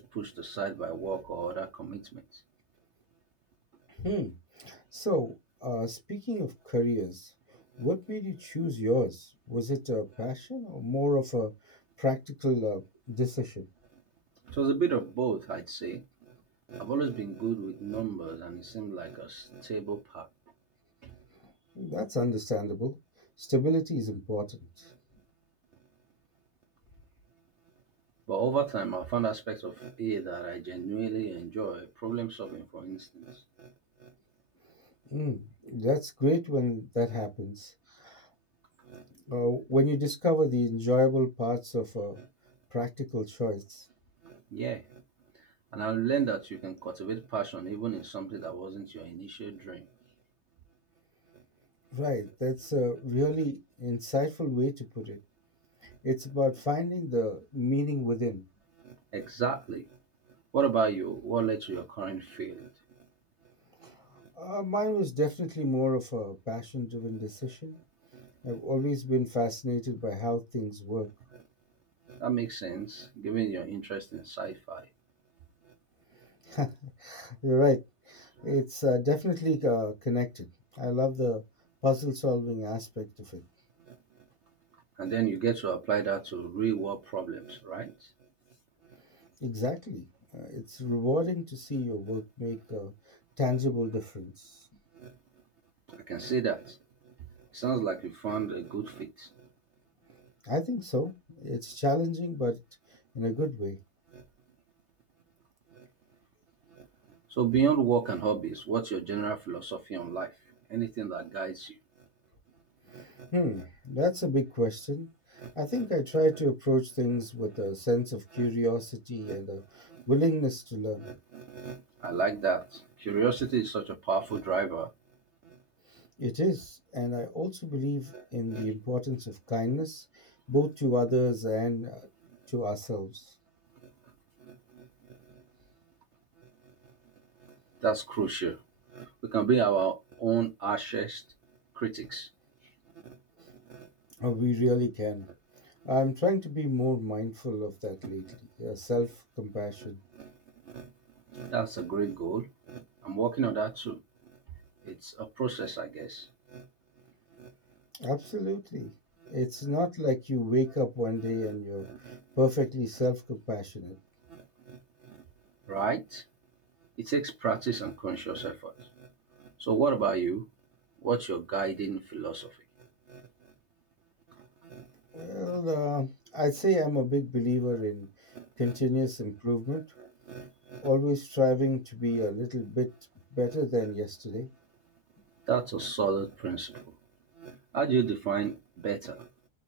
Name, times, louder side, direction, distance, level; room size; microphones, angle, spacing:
voice 1, 0.0-2.4 7.8-7.9 14.5-16.0 16.7-20.3 21.0-21.1 28.3-33.7 34.0-34.1 38.9-39.0 44.2-45.0 45.7-49.9 58.8-59.8 60.5-62.7 63.8-63.9 64.2-64.3 67.4-67.5 68.1-68.6 72.1-74.9 76.5-76.6 78.4-78.5 83.9-84.0 85.0-88.1 94.9-95.1 95.9-96.8 97.5-99.3 104.1-104.2 105.7-105.9 106.7-106.8 107.3-110.4 110.7-111.8 112.9-113.3 115.4-115.9 118.4-118.5 119.2-119.4 119.9-120.0 121.0-124.9 125.4-125.6 128.1-128.2 128.5-128.7 133.8-133.9 134.5-134.9 135.3-135.4 137.4-137.5 137.8-138.6 138.9-141.2 141.8-142.3 143.0-143.2 143.5-143.9 148.3-148.4 149.8-150.3 150.7-150.9 151.3-154.0 154.8-156.7 157.4-157.5 159.2-159.3 161.4-161.5 161.8-162.2 164.3-165.2 165.7-166.2 167.0-169.1 169.4-170.4 171.0-172.6 173.1-173.2 174.4-174.9 175.1-175.6 178.3-178.7 179.7-180.9 182.1-182.3 185.5-186.9 187.4-189.3, right 6 dB, 80° right, 0.6 m, -32 dB
voice 2, 4.0-5.3 5.6-7.3 7.8-12.8 13.1-13.6 21.7-23.0 23.4-24.9 35.1-38.3 39.3-42.2 42.7-43.8 51.9-55.2 56.0-58.4 63.8-63.9 64.4-67.8 68.4-71.1 76.5-76.7 77.0-80.5 80.7-81.4 81.8-83.1 83.3-83.4 89.4-90.0 90.3-94.6 100.4-101.1 101.4-102.6 103.1-103.8 112.9-121.1 126.2-132.0 132.5-133.3 144.2-145.2 145.8-148.2 148.6-149.1 149.4-150.0 158.0-158.9 159.3-161.9 162.4-163.9 175.1-178.1 178.6-179.8 180.8-182.9 183.3-184.5, left 1 dB, 25° left, 0.7 m, -30 dB
3.8 x 3.0 x 4.3 m
omnidirectional pair, 2.1 m